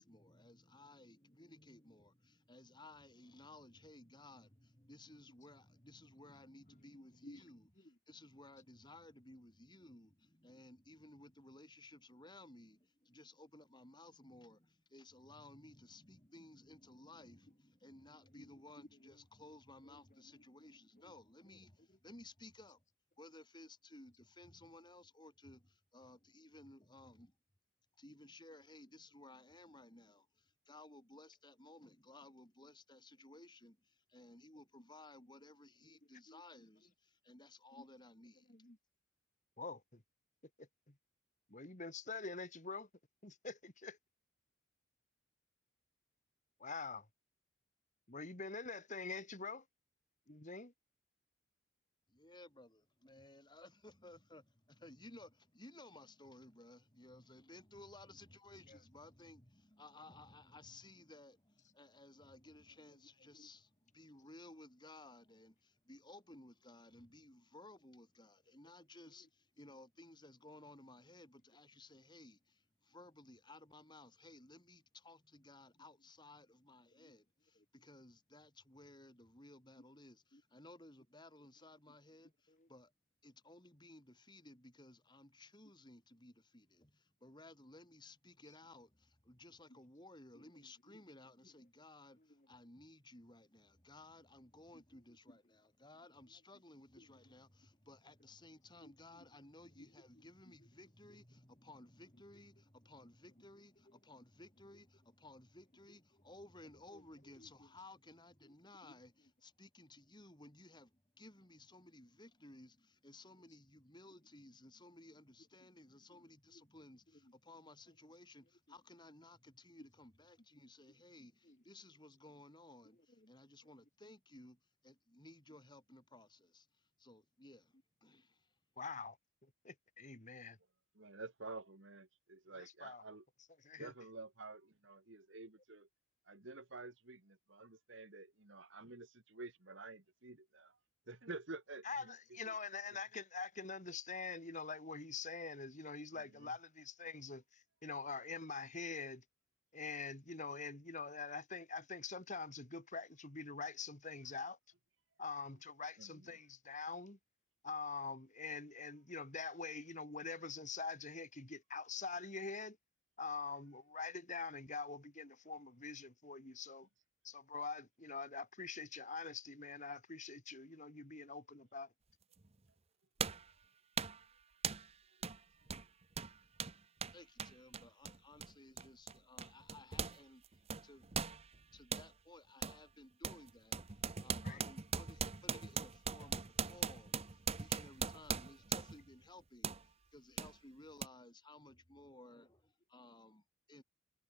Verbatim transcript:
more, as I communicate more, as I acknowledge, hey God, this is where I, this is where I need to be with you. This is where I desire to be with you. And even with the relationships around me, to just open up my mouth more is allowing me to speak things into life and not be the one to just close my mouth to situations. No, let me let me speak up, whether if it's to defend someone else or to uh, to even um, to even share, hey, this is where I am right now. God will bless that moment. God will bless that situation, and He will provide whatever He desires, and that's all that I need. Whoa. Well, you've been studying, ain't you, bro? Wow. Bro, you been in that thing, ain't you, bro? Eugene? Yeah, brother, man. I, you know, you know my story, bro. You know what I'm saying? Been through a lot of situations, but I think I, I, I, I see that as I get a chance to just be real with God and be open with God and be verbal with God, and not just, you know, things that's going on in my head, but to actually say, hey, verbally out of my mouth, hey, let me talk to God outside of my head, because that's where the real battle is. I know there's a battle inside my head, but it's only being defeated because I'm choosing to be defeated. But rather, let me speak it out just like a warrior. Let me scream it out and say, God, I need you right now. God, I'm going through this right now. God, I'm struggling with this right now. But at the same time, God, I know you have given me victory upon victory upon victory upon victory upon victory over and over again. So how can I deny speaking to you when you have given me so many victories and so many humilities and so many understandings and so many disciplines upon my situation? How can I not continue to come back to you and say, hey, this is what's going on, and I just want to thank you and need your help in the process. So yeah. Wow. Amen. Man, that's powerful, man. It's like That's I, I powerful. definitely love how you know he is able to identify his weakness, but understand that you know I'm in a situation, but I ain't defeated now. I, you know, and and I can I can understand, you know, like what he's saying is, you know, he's like a Mhm. lot of these things are, you know, are in my head, and you know, and you know, and I think I think sometimes a good practice would be to write some things out, um, to write some Mhm. things down, um, and and you know that way, you know, whatever's inside your head can get outside of your head. Um, write it down, and God will begin to form a vision for you. So. So, bro, I you know I, I appreciate your honesty, man. I appreciate you, you know, you being open about it. Thank you, Tim. But hon- honestly, it's just uh, I, I have, and to to that point, I have been doing that. Uh, I've been putting putting it in a form of a poem each and every time, and it's definitely been helping because it helps me realize how much more um, in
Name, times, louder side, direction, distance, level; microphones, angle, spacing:
voice 1, 0.0-22.8 23.2-27.3 28.0-38.5 52.1-82.9 83.2-127.8 128.0-128.5 176.3-176.5 177.1-181.1 181.7-193.8, left 2 dB, 20° left, 4.5 m, -58 dB
voice 2, 39.6-40.0 40.6-40.9 41.5-42.9 43.2-44.0 46.6-47.1 48.1-49.6 50.3-50.7 58.7-58.8 63.4-63.5 80.3-80.4 82.6-82.7 97.0-97.1 98.8-98.9 99.8-99.9 108.8-108.9 121.5-121.6 123.2-123.3 128.8-129.2 129.6-130.6 132.8-133.0 133.6-133.9 141.8-149.2 149.7-154.6 155.2-157.2 157.6-162.8 163.2-166.9 167.2-171.9 184.4-184.6, left 4 dB, 35° left, 2.4 m, -45 dB
voice 3, 131.0-133.3 133.8-135.9 136.3-140.8 141.1-142.6 142.9-143.0 146.1-146.6 154.2-154.4 155.3-155.6 156.0-156.4 163.5-163.6, right 3 dB, 65° right, 1.9 m, -51 dB
sound 1, 172.3-172.5 173.2-173.5 174.0-174.2 174.6-174.9 175.2-175.4 175.7-180.2 180.4-182.1 182.6-182.8 183.2-189.1 189.6-189.8 190.4-190.5 191.0-191.1, right 6 dB, 30° right, 0.9 m, -40 dB
head